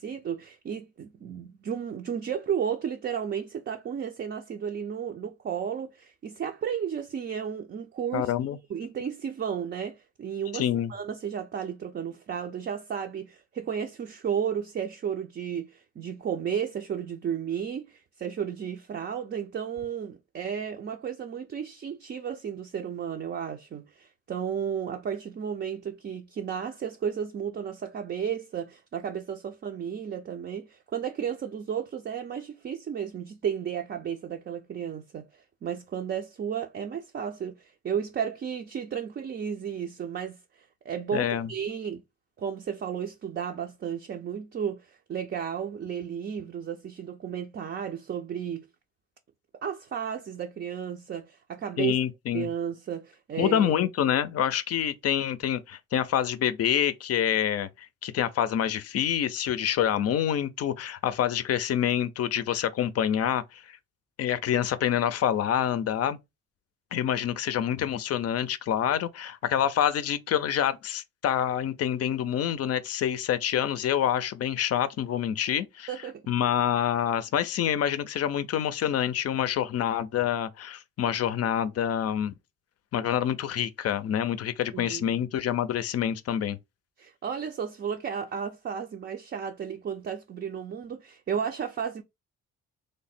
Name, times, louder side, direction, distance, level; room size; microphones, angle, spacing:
voice 1, 0.0-8.3 8.7-10.6 10.9-42.0 42.4-48.7 49.6-52.0 52.3-53.7 75.9-76.2 84.7-85.2 87.0-92.0, right 8 dB, 35° right, 0.4 m, -33 dB
voice 2, 8.1-8.6 10.5-10.9 41.1-41.5 51.8-52.5 53.4-57.7 58.0-63.8 64.2-66.2 66.9-75.9 76.3-82.3 82.9-86.6, left 10 dB, 55° left, 0.5 m, -27 dB
3.2 x 2.1 x 4.1 m
cardioid pair, 90°, 30 cm